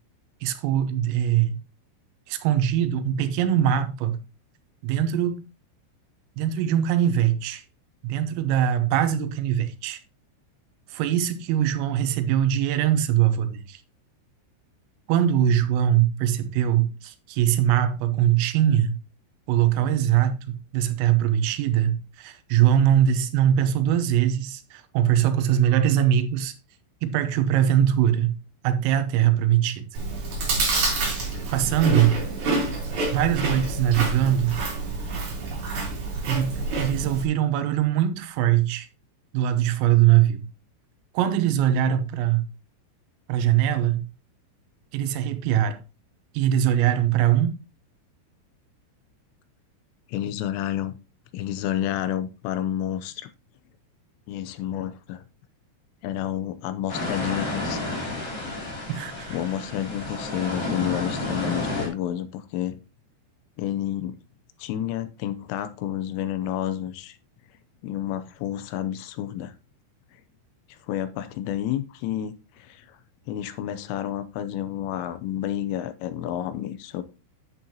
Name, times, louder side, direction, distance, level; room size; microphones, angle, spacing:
voice 1, 0.4-1.6 2.3-4.2 4.8-5.4 6.4-7.6 8.0-10.0 10.9-13.8 15.1-19.0 19.5-26.5 27.0-28.4 28.6-29.9 31.5-32.2 33.1-34.6 36.3-38.9 39.3-40.5 41.2-42.5 43.3-44.1 44.9-45.8 46.4-47.6 59.0-59.4, right 10 dB, 90° right, 3.6 m, -22 dB
Chewing mastication, 29.9-37.2, right 3 dB, 40° right, 3.6 m, -28 dB
voice 2, 50.1-51.0 51.3-53.3 54.3-55.2 56.0-58.1 59.3-62.8 63.6-64.2 64.6-67.2 67.8-69.5 70.7-73.0 73.3-77.0, left 11 dB, 80° left, 3.2 m, -30 dB
sound 1, 56.9-61.9, left 2 dB, 30° left, 1.7 m, -31 dB
9.8 x 7.6 x 2.9 m
omnidirectional pair, 5.8 m